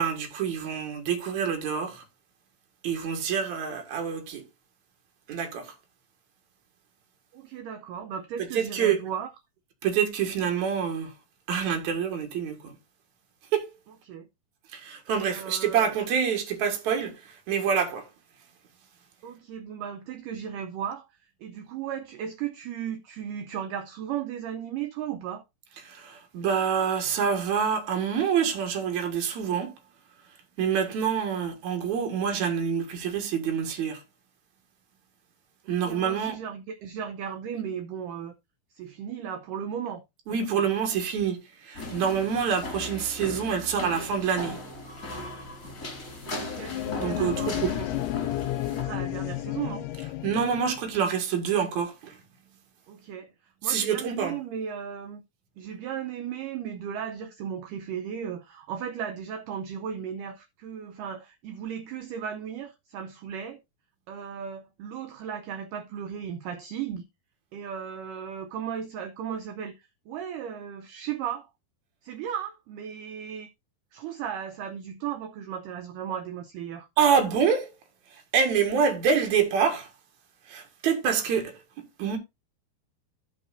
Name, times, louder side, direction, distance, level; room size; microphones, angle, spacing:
voice 1, 0.0-2.0 2.8-4.4 5.3-5.7 8.4-9.0 9.8-11.1 11.5-12.8 13.5-13.7 14.7-17.2 17.5-18.1 25.9-29.7 30.6-34.0 35.7-36.4 40.3-41.4 41.6-44.6 47.0-47.8 50.2-52.1 53.6-54.4 77.0-77.7 78.3-79.9 80.5-82.2, right 7 dB, 55° right, 2.5 m, -26 dB
voice 2, 7.3-9.3 14.1-14.3 15.3-15.9 19.2-21.1 21.4-25.4 35.6-38.3 38.8-40.0 40.3-40.7 46.5-47.9 48.6-49.9 52.9-53.3 53.6-55.2 55.6-63.6 64.1-67.0 67.5-71.5 72.0-73.5 73.9-76.9, right 8 dB, 85° right, 1.9 m, -36 dB
sound 1, 41.7-48.8, left 1 dB, 25° left, 3.0 m, -38 dB
sound 2, 46.3-50.9, left 14 dB, 90° left, 2.6 m, -32 dB
14.5 x 5.5 x 2.5 m
omnidirectional pair, 4.5 m